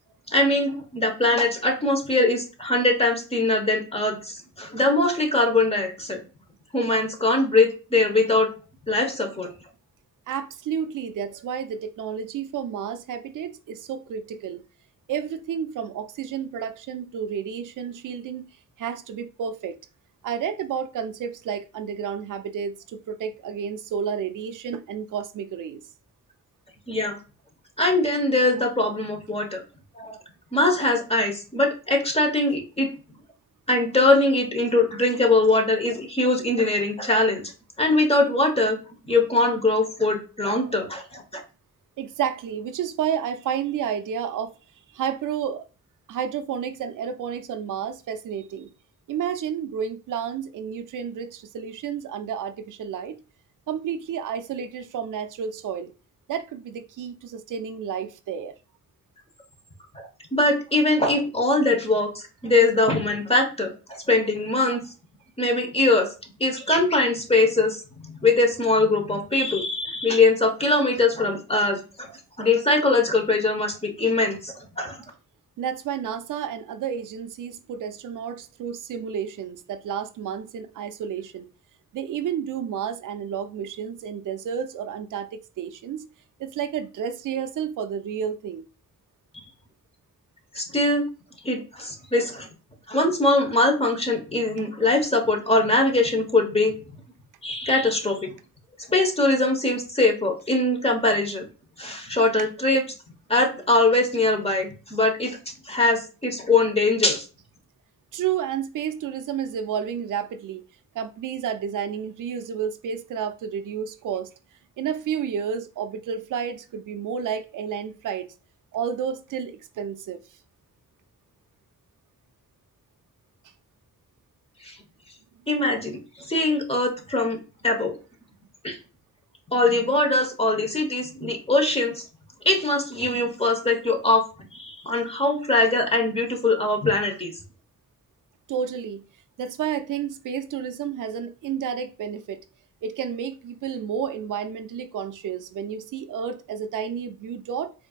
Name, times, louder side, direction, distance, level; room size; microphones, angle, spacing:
voice 1, 0.3-6.2 6.7-8.5 8.9-9.5 26.9-27.2 27.8-29.6 29.9-30.2 30.5-32.9 33.7-37.4 37.8-38.8 39.1-41.2 59.9-64.8 65.4-66.1 66.4-67.8 68.2-72.1 72.4-75.0 90.5-91.0 91.4-92.5 92.9-96.7 97.4-98.3 98.9-101.5 101.8-102.8 103.3-107.3 124.6-124.8 125.5-127.4 127.6-127.9 128.6-128.8 129.5-132.0 132.4-134.2 134.5-137.3, left 2 dB, 20° left, 1.1 m, -22 dB
voice 2, 10.3-14.6 15.1-18.5 18.8-19.8 20.2-25.8 42.0-44.5 44.9-45.7 46.1-48.7 49.1-53.2 53.7-55.9 56.3-58.5 75.6-81.5 81.9-86.1 86.4-88.6 108.1-110.6 110.9-114.3 114.8-118.3 118.7-120.2 138.5-139.0 139.4-142.4 142.8-147.7, right 8 dB, 75° right, 0.5 m, -31 dB
4.5 x 2.7 x 2.4 m
cardioid pair, 65°, 32 cm